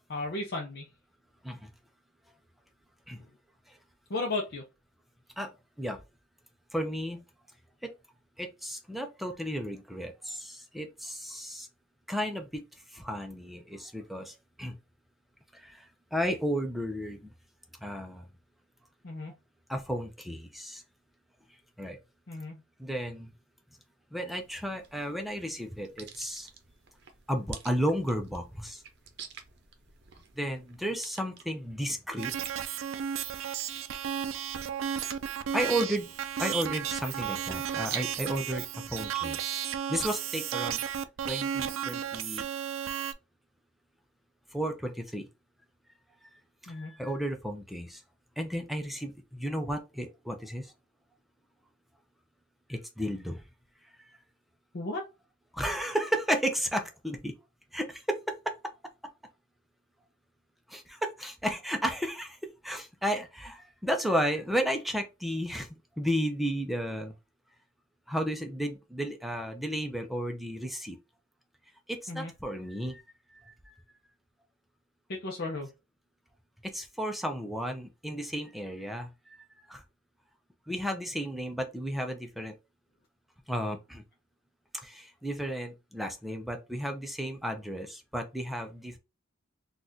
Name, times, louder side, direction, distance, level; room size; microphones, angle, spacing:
voice 1, 0.1-0.9 4.1-4.6 19.0-19.3 22.3-22.6 46.7-46.9 54.7-55.1 72.1-72.3 75.1-75.7, left 2 dB, 55° left, 0.6 m, -34 dB
voice 2, 6.7-7.2 7.8-7.9 8.4-11.7 12.1-12.6 12.9-14.8 15.5-17.3 17.8-18.3 19.7-20.8 21.8-22.0 22.8-23.3 24.1-26.5 27.3-28.8 30.4-32.3 35.5-36.1 36.4-42.5 44.5-45.3 46.7-48.0 48.4-50.7 52.7-53.4 54.0-54.2 55.5-57.3 57.7-58.4 60.7-62.4 62.6-65.7 65.9-67.1 68.1-71.0 71.9-73.0 73.3-73.8 76.6-79.8 80.7-82.6 83.5-84.0 84.8-89.0, equal, ahead, 0.5 m, -33 dB
Mouth Noises, 24.3-38.3, right 7 dB, 60° right, 0.7 m, -49 dB
sound 1, 32.2-43.1, right 9 dB, 85° right, 0.4 m, -33 dB
3.9 x 2.4 x 2.7 m
head